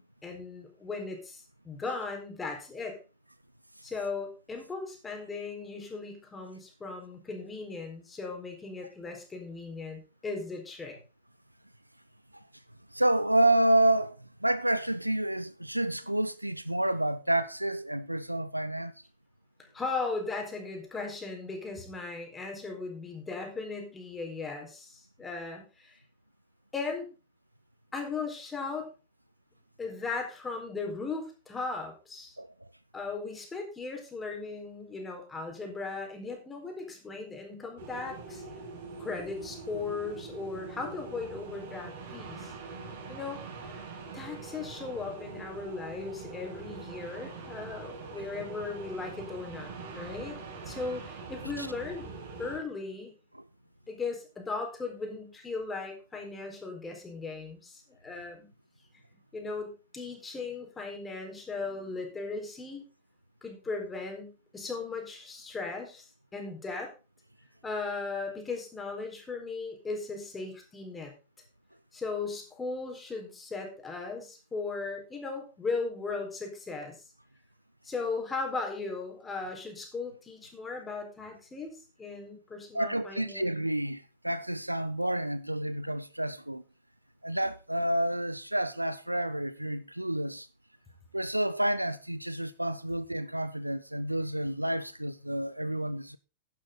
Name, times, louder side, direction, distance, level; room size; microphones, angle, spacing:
voice 1, 0.2-3.0 3.8-11.0 19.7-26.0 26.7-27.1 27.9-28.9 29.8-32.4 32.9-38.4 39.0-42.5 43.1-43.8 44.1-50.4 50.7-52.1 52.4-53.1 53.9-58.5 59.3-62.8 63.4-66.1 66.3-66.9 67.6-71.1 71.9-77.0 77.8-81.7 82.0-83.4, left 4 dB, 15° left, 4.4 m, -37 dB
voice 2, 12.9-18.9 32.4-32.5 51.4-51.7 53.3-53.5 82.7-86.6 87.2-90.5 91.1-96.2, right 1 dB, 85° right, 0.5 m, -29 dB
late afternoon wind, 37.8-52.6, right 4 dB, 60° right, 5.8 m, -43 dB
11.5 x 10.5 x 3.9 m
figure-of-eight pair, 90°, 0 cm